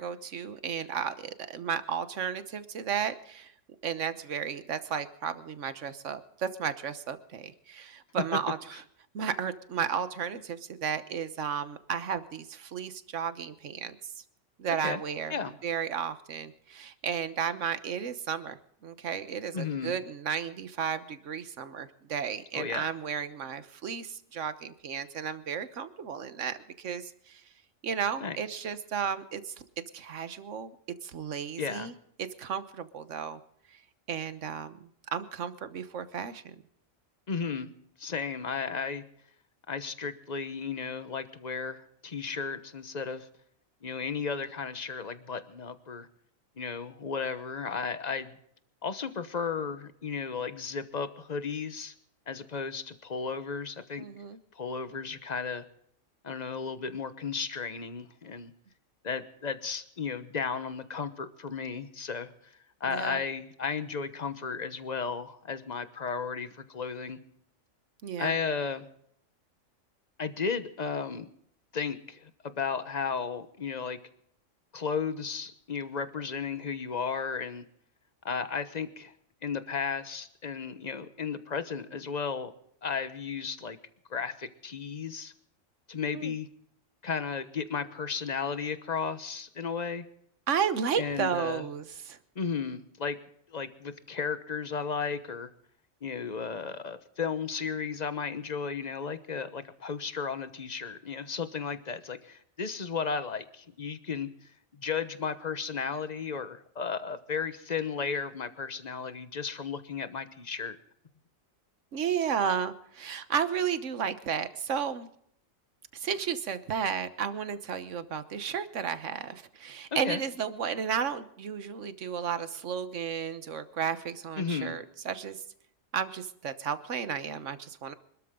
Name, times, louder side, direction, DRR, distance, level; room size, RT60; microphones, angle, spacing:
voice 1, 0.0-3.5 3.8-8.8 9.1-14.0 14.6-15.3 15.6-18.6 18.8-27.4 27.8-29.5 29.9-30.7 31.0-31.9 32.2-33.4 34.1-36.5 54.0-54.4 62.9-63.2 68.0-68.4 86.1-86.3 90.5-92.2 111.9-115.1 115.9-125.4 125.9-127.9, right 7 dB, 65° right, 12 dB, 1.4 m, -33 dB
voice 2, 14.7-15.0 15.3-15.5 19.5-19.9 22.5-22.9 28.2-28.4 31.6-31.9 37.3-37.7 38.0-39.0 39.7-43.3 43.8-46.1 46.6-48.4 48.8-51.9 52.3-54.1 54.5-55.6 56.2-58.5 59.0-62.3 62.8-67.2 68.2-68.9 70.2-71.3 71.7-74.0 74.7-77.6 78.2-79.1 79.4-82.5 82.8-83.8 84.1-85.3 85.9-86.5 87.0-90.0 91.0-91.6 92.3-93.2 93.5-95.5 96.0-104.3 104.7-110.8 120.0-120.2 124.4-124.8, left 5 dB, 35° left, 11 dB, 1.2 m, -34 dB
25.5 x 13.0 x 3.8 m, 0.68 s
omnidirectional pair, 1.3 m